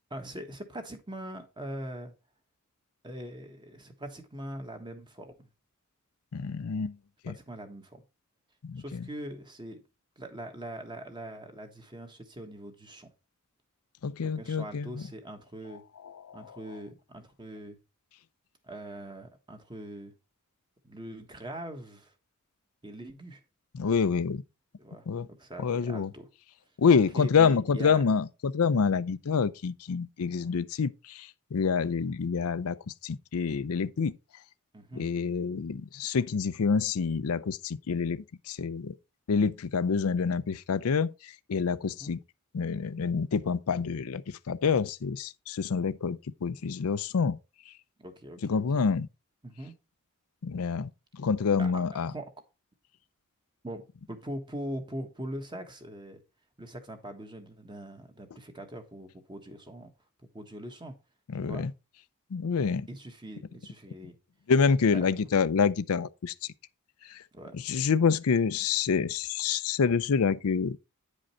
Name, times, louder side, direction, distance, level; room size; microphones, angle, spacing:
voice 1, 0.1-2.1 3.0-5.5 7.3-8.0 8.8-9.8 10.2-13.1 14.2-15.8 16.3-17.8 18.6-20.1 20.8-22.1 22.8-23.4 24.8-26.3 27.1-28.0 34.7-35.1 42.0-42.1 48.0-48.8 49.4-49.7 51.6-52.3 53.6-56.2 56.6-59.9 60.3-61.0 61.3-61.7 62.9-64.2 64.9-65.1 67.3-67.6, right 1 dB, 20° right, 1.4 m, -42 dB
voice 2, 6.3-7.0 7.2-7.3 8.6-9.0 14.0-15.0 16.0-16.6 23.7-24.4 25.1-25.3 25.6-26.1 26.8-34.2 34.9-38.9 39.3-42.2 42.5-47.4 47.7-47.8 48.4-49.1 50.4-52.1 61.3-61.7 62.3-62.9 64.5-66.5 67.0-67.2 67.5-70.8, left 5 dB, 80° left, 0.5 m, -27 dB
9.6 x 5.1 x 4.4 m
head